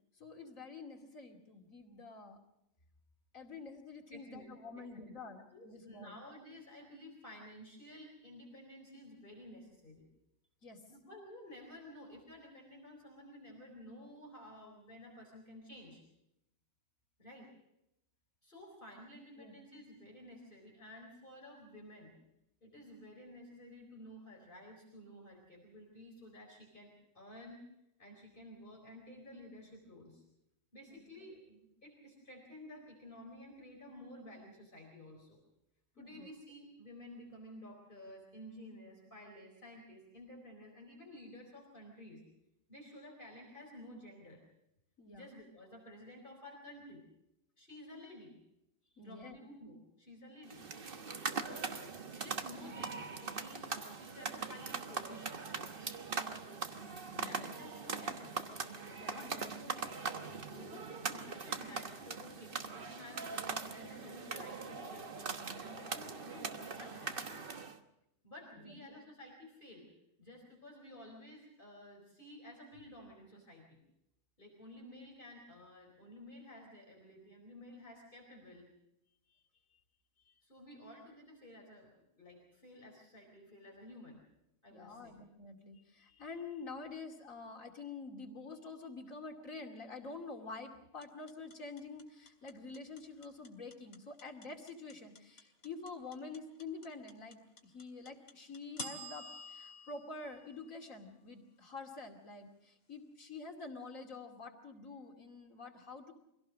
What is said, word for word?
So it's very necessary to give the every necessary things that a Definitely, woman definitely. deserves in Because this world. nowadays, I believe financial independence is very necessary. Yes. Because you never know. If you are dependent on someone, you never know how when a person can change. Right? So financial Yes. independence is very necessary, and for a woman, it is very necessary to know her rights, to know her capabilities, so that she can earn and she can work and take the leadership roles. Basically, it strengthens the economy and create a more balanced society also. Today we Yes. see women becoming doctors, engineers, pilots, scientists, entrepreneurs, and even leaders of countries. They show that talent has no gender. Just Yeah. because the president of our country, she is a lady. Yes. Draupadi Murmu, she is a lady. Just because she she has a high position, that doesn't mean what she should be doing. Because women has certain capability and uh, and certain rights and capabilities and responsibilities. But but we as a society fail just because we always uh, see as a male dominant society, like only male can earn, only male has the ability, only male has capable. So we all together fail as a, like, fail as a society, fail as a human, I must Yeah, say. definitely. And nowadays, uh, I think divorce also become a trend. Like I don't know why partners were changing, like relationships also breaking. So at that situation, if a woman is independent, like he, like she has the proper education with herself, like if she has the knowledge of what to do in what, how to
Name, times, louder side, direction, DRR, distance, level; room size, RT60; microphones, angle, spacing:
voice 1, 0.2-2.4 3.3-5.4 5.6-6.1 10.6-10.8 19.4-19.5 30.9-31.3 36.0-36.3 45.0-45.2 49.0-49.4 57.1-57.5 59.0-59.6 68.6-69.0 80.3-80.4 84.7-106.1, left 4 dB, 90° left, 3 dB, 3.0 m, -48 dB
voice 2, 4.1-4.5 4.7-10.1 10.9-16.0 17.2-17.5 18.4-22.2 22.6-27.6 28.0-30.2 30.7-35.4 35.9-42.2 42.7-44.4 45.1-47.0 47.6-48.4 49.0-50.6 51.4-51.7 52.0-55.4 57.1-58.4 58.9-65.1 65.5-67.3 68.2-69.9 70.2-73.8 74.4-78.7 80.4-81.9 82.2-84.2 84.6-85.2, left 1 dB, 40° left, -1 dB, 4.5 m, -53 dB
sound 1, 50.4-67.8, right 4 dB, 45° right, 1.4 m, -41 dB
sound 2, 91.0-101.2, left 1 dB, 65° left, 2.5 m, -49 dB
24.5 x 17.0 x 6.3 m, 0.85 s
omnidirectional pair, 1.3 m